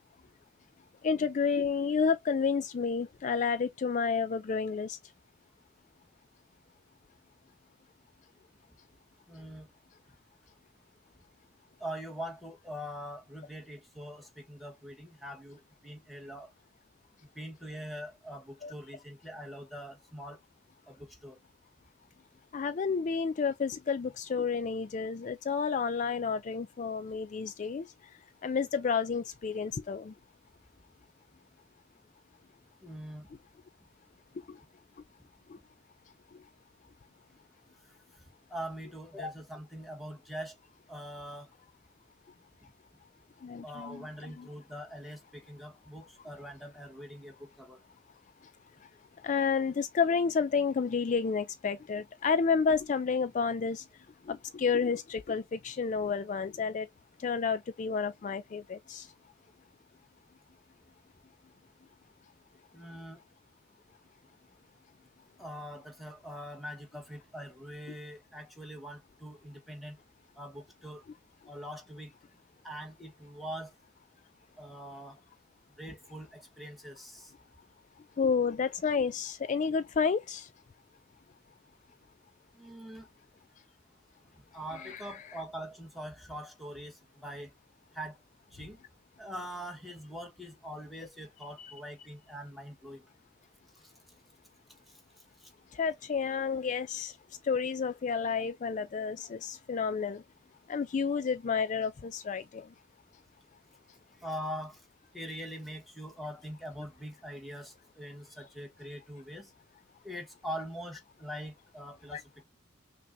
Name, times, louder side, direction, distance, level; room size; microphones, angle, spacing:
voice 1, 1.0-5.0 18.6-18.7 22.5-27.8 28.4-30.1 43.4-44.0 44.4-44.5 49.2-53.8 54.3-56.9 57.2-59.1 78.2-80.5 84.7-85.3 91.6-91.7 95.8-97.1 97.4-100.2 100.7-102.6 112.1-112.2, left 5 dB, 40° left, 0.3 m, -30 dB
voice 2, 9.3-9.7 11.8-16.5 17.3-20.4 20.9-21.4 32.8-33.3 38.5-40.6 40.9-41.5 43.6-47.8 62.7-63.2 65.4-70.0 70.4-71.0 71.5-72.1 72.6-73.7 74.6-75.2 75.8-77.3 82.5-83.1 84.5-87.5 87.9-88.2 88.5-88.8 89.2-93.1 93.8-93.9 94.9-95.0 95.4-95.5 104.2-104.9 105.1-109.5 110.0-112.4, equal, ahead, 1.2 m, -43 dB
5.8 x 2.2 x 2.5 m
head